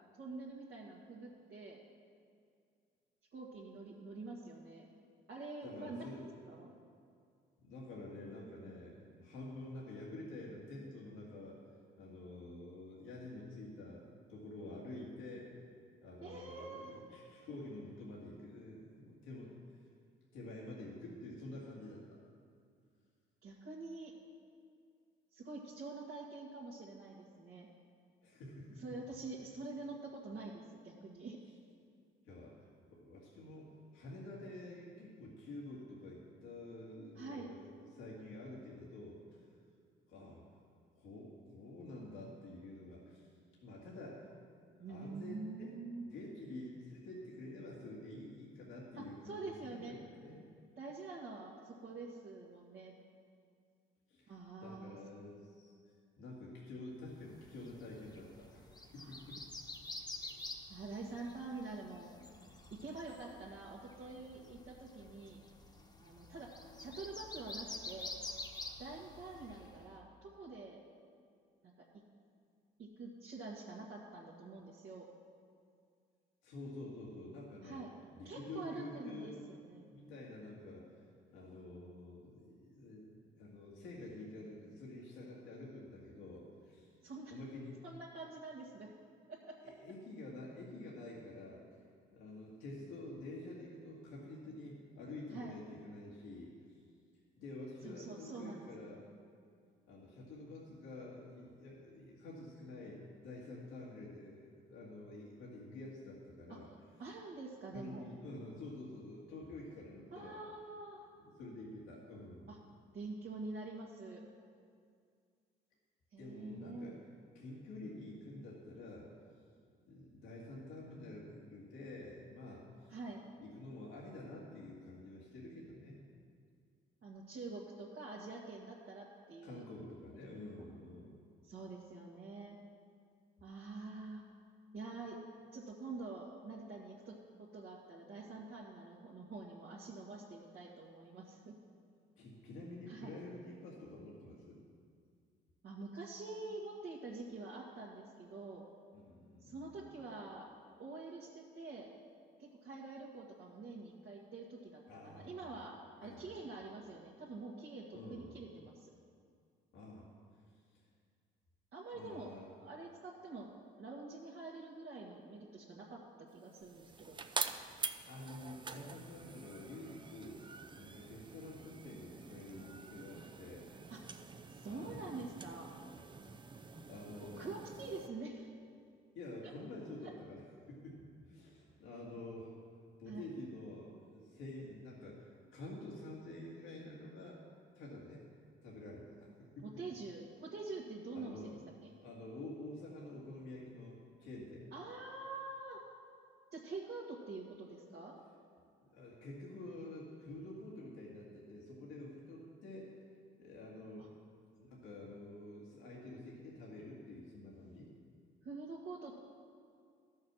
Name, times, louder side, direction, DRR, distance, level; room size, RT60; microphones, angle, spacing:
voice 1, 0.2-1.8 3.3-4.9 5.3-6.0 6.5-6.7 16.2-17.0 23.4-24.1 25.3-27.7 28.8-31.6 37.1-37.6 44.8-46.1 48.9-50.0 50.8-52.9 54.3-55.4 59.0-59.4 60.7-62.1 62.7-65.5 66.0-66.5 66.8-68.1 68.8-70.8 71.6-71.7 72.8-75.0 77.6-79.9 87.0-87.4 87.8-88.9 89.3-89.5 95.3-95.5 97.8-99.0 107.0-108.0 110.1-111.1 112.5-112.6 112.9-114.3 116.1-116.9 122.9-123.3 127.0-129.7 130.2-130.4 131.4-132.6 133.4-134.2 134.7-135.2 135.5-141.5 142.9-143.2 145.6-148.6 149.4-150.5 150.8-151.9 152.4-158.9 161.7-167.2 173.9-174.0 174.5-175.7 177.2-178.5 180.0-180.1 183.0-183.3 189.8-191.9 194.7-195.8 196.5-198.1 204.0-204.1 208.4-209.2, right 3 dB, 55° right, -6 dB, 1.7 m, -47 dB
voice 2, 5.6-6.4 7.6-11.6 12.0-15.5 16.0-19.6 20.3-22.2 28.2-28.8 29.4-29.5 32.2-39.4 40.1-40.4 41.0-43.3 43.6-44.3 44.9-45.7 46.0-49.9 50.2-50.4 54.1-54.3 54.6-55.7 56.2-59.4 60.2-60.4 76.4-77.8 78.1-79.6 79.9-86.9 87.3-87.8 89.6-91.6 92.1-96.5 97.4-99.0 99.9-106.7 107.7-110.4 111.2-112.5 116.2-117.0 117.3-119.1 119.9-123.0 123.4-126.0 129.4-131.2 142.2-144.6 148.9-149.9 154.9-155.5 156.0-156.4 157.9-158.4 159.7-160.1 160.3-160.4 160.7-160.8 161.9-162.5 168.1-173.7 174.6-175.0 176.2-176.3 176.6-177.5 179.2-180.4 180.7-182.5 183.0-187.4 187.8-188.3 188.6-189.7 191.1-191.6 192.0-194.7 198.9-203.0 203.4-204.1 204.6-207.9, left 2 dB, 80° left, -4 dB, 2.0 m, -49 dB
sound 1, 57.4-69.8, left 2 dB, 20° left, 1.3 m, -49 dB
sound 2, 166.4-178.1, right 4 dB, 25° right, 0.6 m, -46 dB
12.5 x 6.5 x 6.2 m, 2.2 s
supercardioid pair, 85°, 20 cm